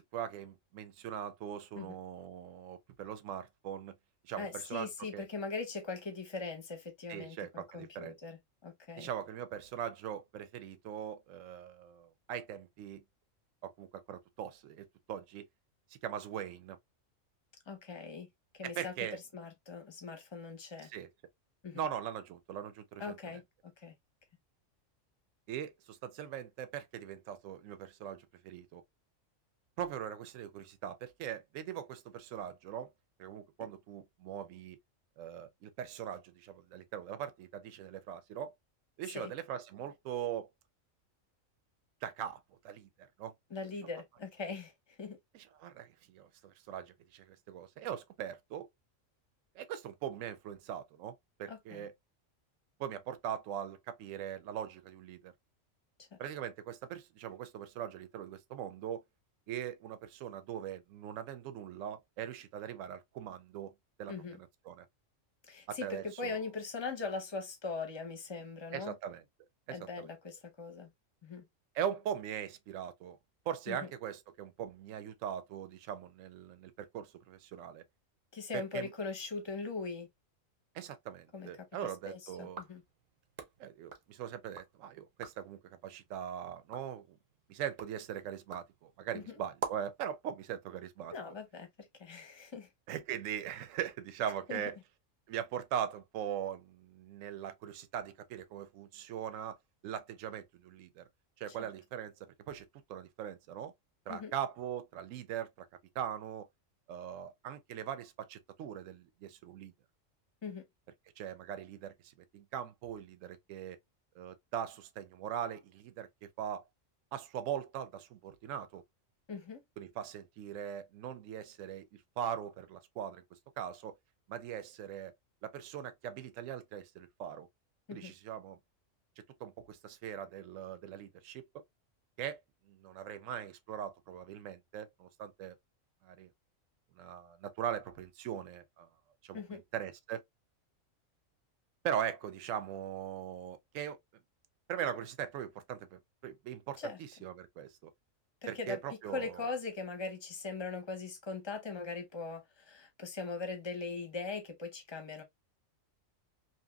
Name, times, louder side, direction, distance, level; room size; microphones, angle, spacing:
voice 1, 0.0-3.9 4.2-5.2 7.1-8.1 9.0-13.0 13.6-15.5 16.0-16.8 18.6-19.2 20.8-21.1 21.7-23.4 25.5-28.8 29.8-32.9 33.2-34.8 35.2-38.5 39.0-40.5 42.0-43.3 45.3-48.7 49.5-51.9 52.8-55.3 56.2-59.0 59.5-64.1 64.7-64.9 65.7-66.4 68.7-69.2 69.7-70.1 71.7-73.2 73.5-77.8 78.5-78.9 80.7-82.6 83.6-87.2 87.5-91.1 92.9-94.8 95.3-99.6 99.8-101.0 101.4-103.7 104.1-105.7 105.9-106.5 106.9-109.7 111.2-113.8 114.2-116.6 117.1-118.8 119.8-123.9 124.3-125.1 125.4-127.5 127.9-128.6 129.4-131.5 132.2-132.4 132.7-135.6 136.0-136.3 137.0-138.9 139.2-140.2 141.8-144.0 144.7-147.9 148.5-149.5, right 9 dB, 80° right, 0.9 m, -41 dB
voice 2, 4.4-9.1 17.7-18.3 18.5-18.9 19.3-20.9 21.6-21.8 23.0-23.4 23.8-23.9 39.1-39.3 43.5-44.7 45.0-45.2 51.5-51.9 64.1-64.4 65.5-69.0 69.7-70.9 71.2-71.4 73.7-73.9 78.3-80.1 81.3-81.5 82.1-82.8 89.1-89.4 91.1-92.7 94.5-94.6 101.6-101.7 104.1-104.3 110.4-110.7 119.3-119.6 127.9-128.1 139.3-139.6 146.8-147.0 148.4-155.2, left 4 dB, 25° left, 0.7 m, -40 dB
sound 1, 82.4-84.7 85.1-85.5 86.0-90.0, right 5 dB, 50° right, 0.7 m, -47 dB
2.8 x 2.8 x 2.2 m
omnidirectional pair, 1.4 m